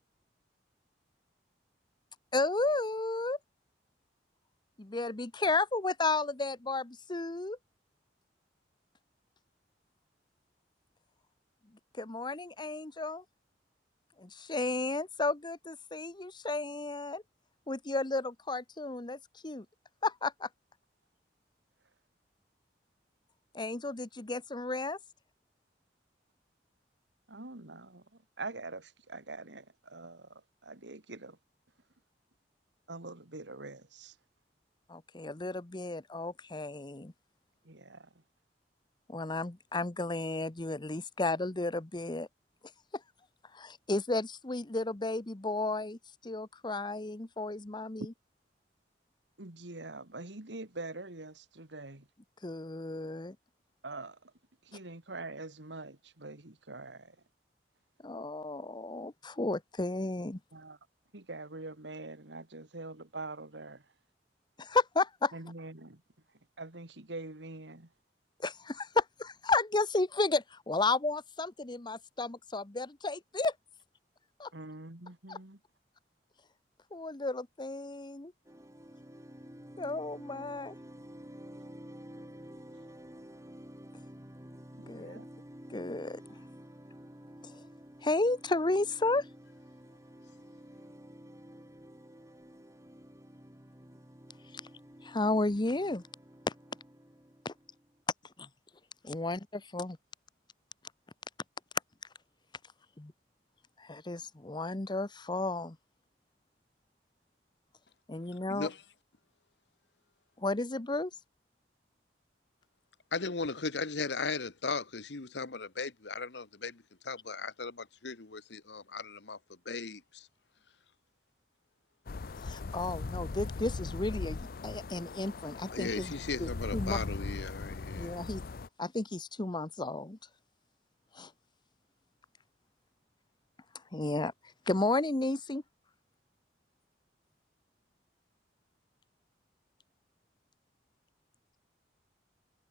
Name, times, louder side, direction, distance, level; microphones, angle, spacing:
voice 1, 2.3-3.4 4.8-7.6 11.7-13.2 14.2-17.2 17.7-19.7 20.0-20.5 23.5-25.0 34.9-37.1 39.1-42.3 42.9-43.0 43.4-48.1 52.4-53.4 58.0-60.4 64.6-65.3 68.4-73.6 74.4-74.5 75.3-75.4 76.9-78.3 79.8-80.8 84.9-85.2 85.7-86.4 87.4-87.7 88.0-89.3 94.4-94.6 95.0-96.0 97.4-97.5 98.2-98.5 99.0-100.0 103.0-103.1 103.8-105.8 108.1-108.7 110.4-111.1 122.4-126.1 126.4-127.0 127.9-128.4 128.8-130.2 131.1-131.3 133.7-135.6, left 2 dB, 25° left, 0.9 m, -33 dB
voice 2, 27.3-28.1 28.4-31.4 32.9-34.2 37.6-38.2 49.4-52.1 53.8-54.3 54.6-57.2 60.5-60.8 61.1-63.9 65.3-66.0 66.6-67.9 74.5-75.6 84.8-85.3, right 2 dB, 85° right, 2.5 m, -44 dB
sound 1, 78.5-98.0, equal, 15° right, 5.7 m, -51 dB
voice 3, 113.1-119.4 119.6-120.3 125.7-128.1, left 4 dB, 75° left, 1.3 m, -37 dB
sound 2, 122.1-128.7, left 3 dB, 55° left, 0.5 m, -39 dB
head